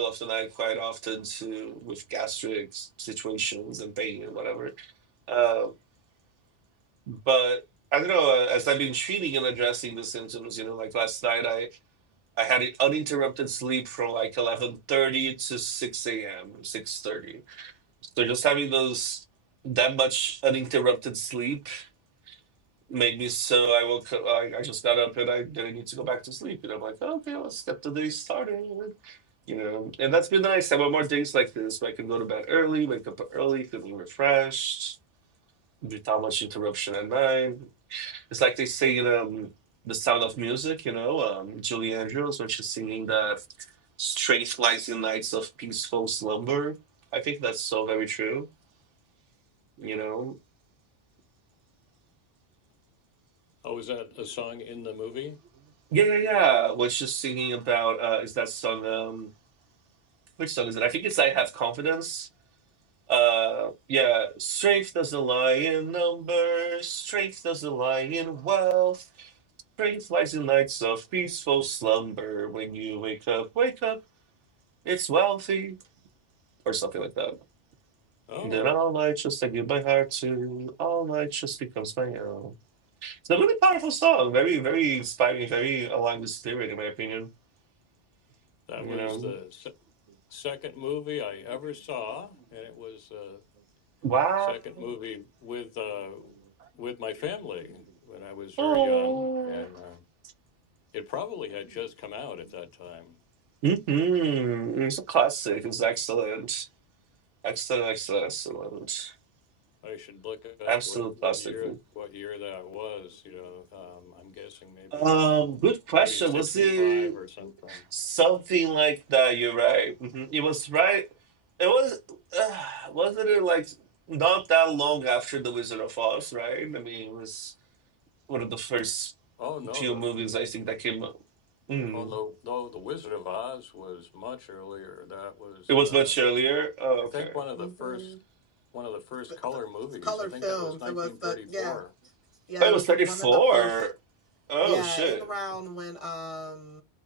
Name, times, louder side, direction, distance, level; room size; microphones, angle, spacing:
voice 1, 0.0-4.9 5.3-5.7 7.1-7.6 7.9-11.7 12.4-17.7 18.2-19.2 19.6-21.9 22.9-29.2 29.5-35.0 35.8-39.5 39.8-43.4 44.0-46.7 47.1-48.5 49.8-50.3 55.9-59.3 60.4-62.3 63.1-69.3 69.8-74.0 74.9-75.8 76.7-77.4 78.4-82.5 83.0-87.3 88.8-89.3 94.0-94.5 98.6-99.7 103.6-106.7 107.4-109.1 110.7-111.8 114.9-117.1 117.7-121.1 121.6-123.7 124.1-127.5 128.3-129.1 129.7-131.1 131.7-132.1 135.7-137.3 142.6-143.9 144.5-145.2, right 7 dB, 80° right, 1.1 m, -26 dB
voice 2, 53.6-55.4 78.3-78.7 88.7-89.7 90.3-93.4 94.5-96.4 96.7-100.0 100.9-103.1 109.8-115.1 116.0-116.2 116.6-117.8 129.4-130.1 131.9-136.1 137.1-138.2 138.7-141.9, left 8 dB, 65° left, 0.9 m, -37 dB
voice 3, 137.5-138.2 140.0-141.8 142.5-143.7 144.6-146.8, right 1 dB, 35° left, 0.7 m, -34 dB
2.8 x 2.7 x 3.5 m
omnidirectional pair, 1.2 m